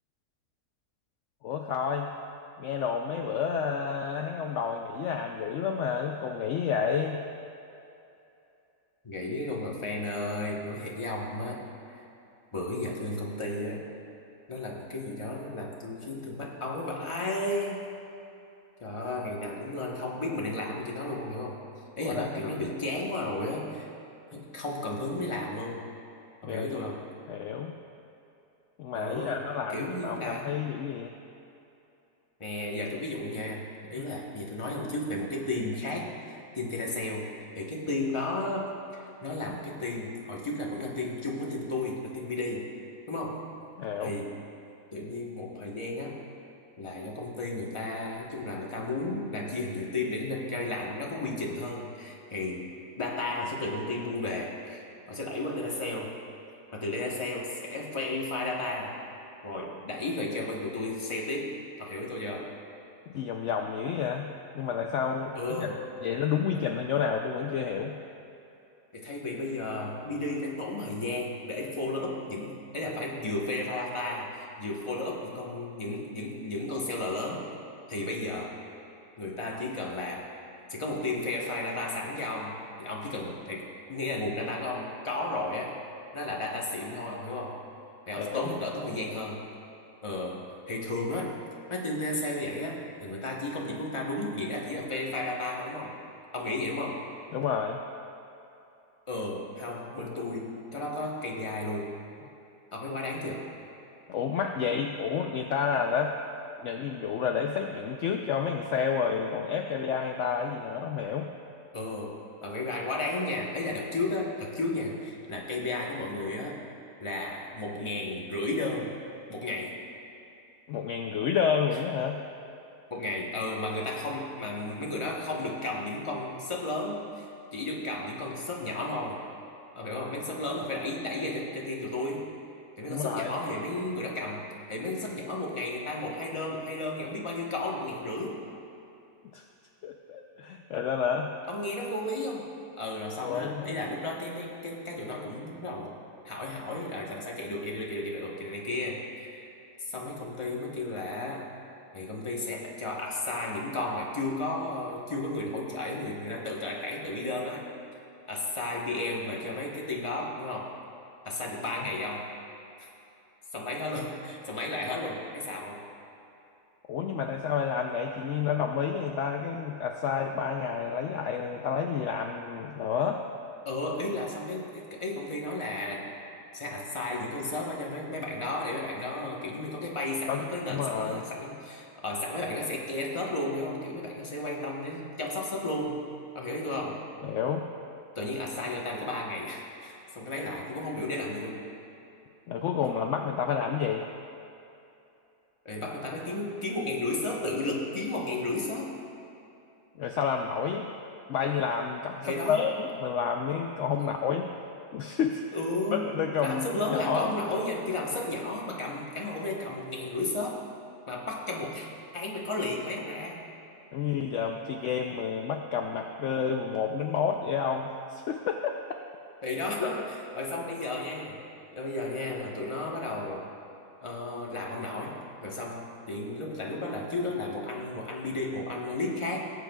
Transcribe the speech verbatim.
Ủa Khôi, nghe đồn mấy bữa ờ, thấy ông đòi nghỉ làm dữ lắm mà cùng nghỉ vậy. Nghĩ luôn là fan ơi, nói thiệt với ông á, bữa giờ tôi lên công ty á, nó là một cái gì đó nó làm tôi khiến tôi mắc ối vậy. Trời ơi, ngày nào cũng lên không biết mình đang làm gì cho nó luôn, hiểu không? Ý Ủa là nó là kiểu nó bị chán quá rồi á, nó không cần hứng để làm luôn. Ông hiểu ý tôi không? hiểu, nhưng mà ý là nó Ừ, kiểu làm mà như ông cảm thấy là dữ gì? nè, giờ tôi ví dụ nha, ý là gì tôi nói lần trước về một cái team khác, team Teracell, thì cái team đó nó là một cái team hồi trước là một cái team chung với team tôi là team bê đê, đúng không? Hiểu. Thì tự nhiên một thời gian á, là do công ty người ta nói chung là người ta muốn làm chia thành nhiều team để nên chơi lại nó có quy trình hơn, thì data sẽ từ công ty buôn về, họ sẽ đẩy qua data sale, và từ data sale sẽ verify data rồi đẩy về cho bên tụi tôi sale tiếp. Họ hiểu tôi chưa? Gì vòng vòng dữ vậy? Nhưng mà tại sao ý là Ừ, vậy nó đúng quy trình ở chỗ nào tôi vẫn chưa hiểu. thì thay vì bây giờ bê đê phải tốn thời gian để follow up những ấy là phải vừa verify data vừa follow up những con những những những con seller lớn, thì bây giờ người ta chỉ cần là sẽ có một team verify data sẵn cho ông, thì ông chỉ cần thì nghĩa là nguồn data của ông có rồi á, nó là data xịn thôi, đúng không? Thì ông sẽ tốn Hiểu. đỡ tốn thời gian hơn. ờ, thì thường á mấy team đê xê vậy á thì người ta chỉ công việc của người ta đúng nghĩa là chỉ là verify data thôi, đúng không? Ông nghĩ vậy đúng không? Đúng rồi. ờ Không, bên tôi cái đó có ca pê i luôn. Ông thấy quá đáng chưa? Ủa mắc vậy? Ủa người ta là đã nhận nhiệm vụ là để xác nhận trước cho mấy thằng sale rồi còn ép ca pê i người ta là cái gì nữa không hiểu. Ừ, mà cái rai quá đáng nha. Ấy là đợt trước á, đợt trước nha, là ca pê i của mọi người á là một ngàn rưỡi đơn một ngày. Một ngàn rưỡi đơn luôn đó hả? Một ngày, ờ mà người ta không, mà mấy người đó không được cầm những con shop lớn, chỉ được cầm những con shop nhỏ thôi. Ờ, hiểu không? Mấy shop lớn phải đẩy đẩy về cho team tụi tôi, thì mấy con Đúng shop rồi. nhỏ thì mấy người đó cầm, thì mấy shop nhỏ một ngày người ta một hai đơn một hai đơn thì không biết bao nhiêu con, một ngàn rưỡi. Rồi đó là Ông nghe nó vô lý không? Ừ, rồi xong á, ý là lúc đó cái cái cái cái chỗ đó cũng bắt đầu hỏi hỏi là làm sao chạy được chạy được chạy được chạy được chạy được này kia. Xong mấy công ty mới kêu là thì công ty sẽ cho assign những con mà chưa có chưa có người hỗ trợ, người người ta tự tự đẩy tự đi đơn á, assign pê em mà cho mấy cái team đó, đúng không? Assign được ba ngày không? Xong mấy hết luôn, xong mấy lại hết luôn, cái sao không? ủa nhưng mà tại sao lại làm vậy? Chị Nhiên đã đồng ý với người ta cái assign ba ngày lấy lại người ta lấy gì làm nữa? Ừ, ý là xong cái, cái, cái ý công ty nói là sẽ assign những con shop đó cho mấy, mấy bạn đó, để mấy bạn đó kiểu như có cái bay sẵn, có cái Đúng nền rồi. sẵn, ờ, sẵn mấy bạn nó sẽ care shop luôn, đúng không? Kiểu mấy bạn nó sẽ quan tâm đến chăm sóc shop luôn. Ông hiểu ý tôi không? Hiểu. Tự nhiên assign người ta có ba ngày xong cái lấy lại tôi cũng không hiểu để làm gì luôn. Rồi cuối cùng là bắt người ta phải làm cái gì? Rồi bắt người ta phải kiếm kiếm một ngàn rưỡi shop, tự lực kiếm một ngàn rưỡi shop. Rồi sao làm nổi? Bay làm cặp sách Thì đó, lớn mà làm mấy con không nổi. ừ, nó, nó làm shop lớn còn làm nhỏ. còn nổi nha, chỉ làm shop nhỏ mà cầm cả một đây cầm một ngàn rưỡi shop, mà bắt trong một tháng mới có liền phải ra. Giống như giờ chơi game mà bắt cầm đặt ờ, một đến boss vậy không? Thì đó, rồi xong bây giờ nha, rồi bây giờ nha là tụi nó bắt đầu ờ, làm không nổi. Rồi xong thì lúc là lúc đó là trước đó là một anh một anh bê đê, một anh lead khác,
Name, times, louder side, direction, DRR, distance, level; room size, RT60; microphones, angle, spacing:
voice 1, 1.4-2.1 2.6-7.2 22.0-22.5 26.4-26.8 27.3-27.7 28.8-31.1 33.9-34.2 43.8-44.1 63.1-65.7 66.0-68.0 88.2-88.5 97.3-97.8 104.1-106.2 106.6-111.3 120.7-122.2 132.9-133.4 139.3-139.5 139.8-141.3 143.2-143.8 166.9-173.2 180.3-181.2 187.2-187.7 192.5-194.0 200.0-200.9 201.3-204.5 204.9-205.6 205.9-207.3 213.9-218.6, left 7 dB, 75° left, 3 dB, 0.7 m, -30 dB
voice 2, 9.0-11.6 11.9-12.0 12.5-13.9 14.5-17.9 18.8-21.6 22.0-23.9 24.3-25.9 26.4-27.0 28.9-29.4 29.7-30.5 32.4-36.1 36.5-37.3 37.5-42.7 43.1-43.4 44.0-44.4 44.9-46.2 46.8-52.7 53.0-56.1 56.7-58.9 59.4-61.5 61.8-62.5 65.3-65.8 66.5-66.6 68.9-74.3 74.6-77.4 77.9-78.6 79.2-80.3 80.7-85.8 86.1-87.6 88.1-89.4 90.0-91.3 91.7-95.9 96.3-97.0 99.1-101.9 102.7-103.5 111.7-116.6 117.0-118.9 119.3-119.8 122.9-127.3 127.5-129.2 129.7-132.3 132.8-138.4 141.5-142.5 142.8-146.0 146.2-149.4 149.9-151.5 151.9-157.7 158.3-160.7 161.2-162.3 162.8-162.9 163.5-165.8 173.6-176.1 176.5-186.0 186.3-187.0 188.1-191.6 195.6-198.9 202.2-202.6 204.0-204.1 205.5-206.1 206.4-210.6 211.1-213.4 219.4-221.4 221.7-223.5 224.0-229.5, left 2 dB, 20° left, -2 dB, 0.9 m, -33 dB
18.5 x 8.0 x 2.3 m, 2.8 s
omnidirectional pair, 1.7 m